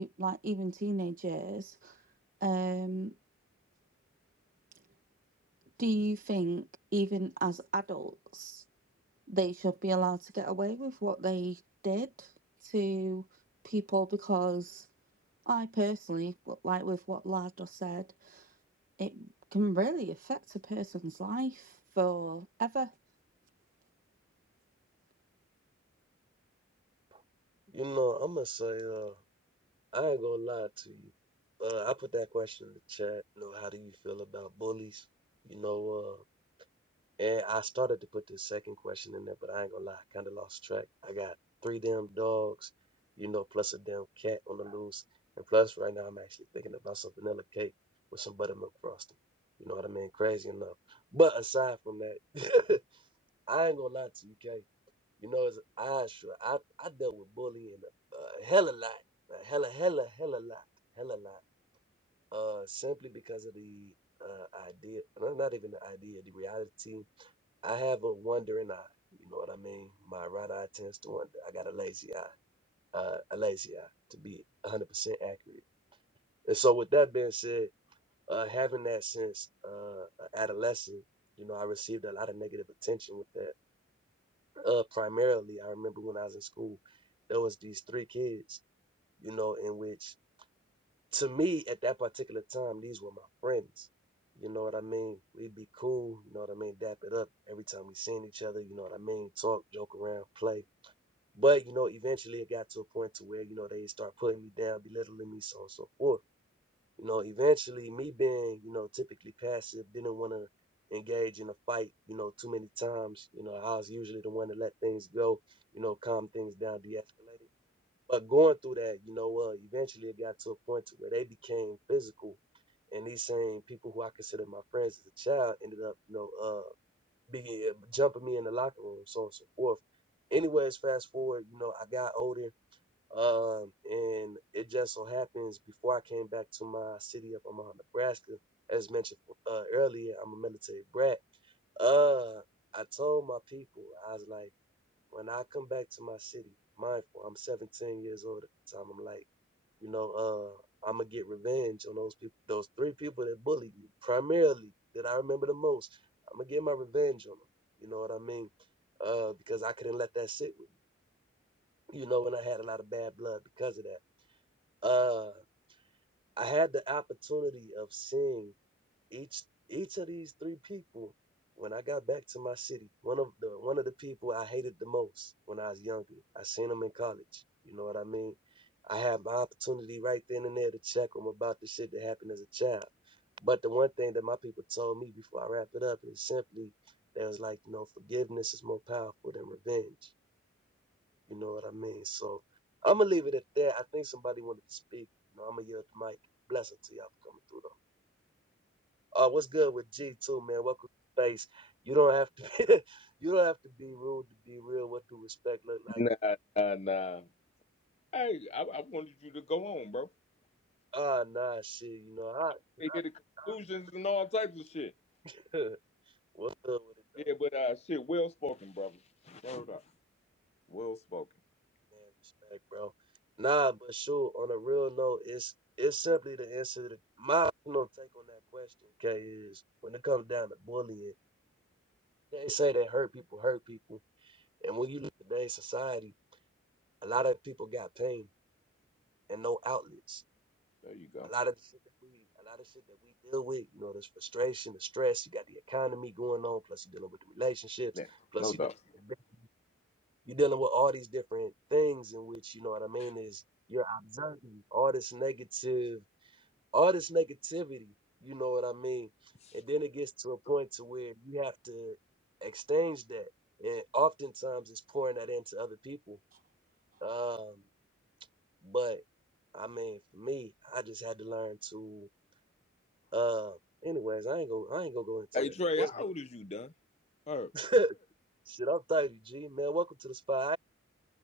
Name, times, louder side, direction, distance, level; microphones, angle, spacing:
voice 1, 0.0-2.0 2.4-3.1 5.8-8.6 9.3-12.3 12.6-13.2 13.6-14.9 15.5-18.5 19.0-19.3 19.5-22.9, right 2 dB, 40° right, 1.0 m, -33 dB
voice 2, 27.7-29.1 29.9-31.1 31.6-35.0 35.4-36.2 37.2-41.3 41.6-42.7 43.2-45.0 45.5-46.3 46.5-47.7 48.1-49.0 49.6-52.8 53.5-54.6 55.2-59.0 59.3-60.6 61.0-61.4 62.3-63.9 64.2-67.3 67.6-68.9 69.2-72.3 72.9-75.6 76.4-77.7 78.3-81.0 81.4-83.5 84.6-86.8 87.3-88.6 89.2-90.1 91.1-93.9 94.4-100.9 101.3-106.2 107.0-110.5 110.9-115.4 115.7-117.4 118.1-122.4 122.9-126.7 127.3-129.3 129.6-129.8 130.3-132.5 133.1-135.6 135.8-138.4 138.7-139.1 139.4-141.2 141.8-142.4 142.7-144.5 145.1-149.2 149.8-155.9 156.3-157.4 157.8-158.5 159.0-160.7 161.9-164.0 164.8-165.4 166.4-168.5 169.1-169.4 169.7-171.1 171.6-178.3 178.8-182.9 183.4-186.7 187.1-190.0 191.3-192.4 192.8-195.1 195.3-196.2 196.5-197.1 197.5-197.7 199.1-200.9 201.2-206.0 210.9-212.6 212.9-213.0 213.4-213.5 215.2-215.8 216.4-217.3 221.9-222.1 222.5-222.9 223.4-225.5 225.8-228.7 229.0-231.1 232.3-234.0 234.6-236.1 237.0-238.3 239.3-240.2 241.2-241.7 242.0-242.6 243.0-247.9 248.3-248.7 250.3-253.4 253.7-256.0 256.7-257.9 258.2-259.1 259.5-262.0 262.4-263.3 263.6-266.2 267.0-267.6 268.6-269.0 269.5-272.1 273.1-275.5 275.8-275.9 277.5-277.9 278.5-280.6, right 1 dB, 25° right, 5.2 m, -34 dB
voice 3, 206.0-207.3 208.1-210.1 212.8-213.1 213.5-214.9 217.3-219.8 220.7-221.3 240.8-241.3 248.0-248.1 248.4-248.7 253.0-253.1 259.5-259.6 275.3-276.7 277.3-277.5, left 3 dB, 30° left, 0.7 m, -34 dB
head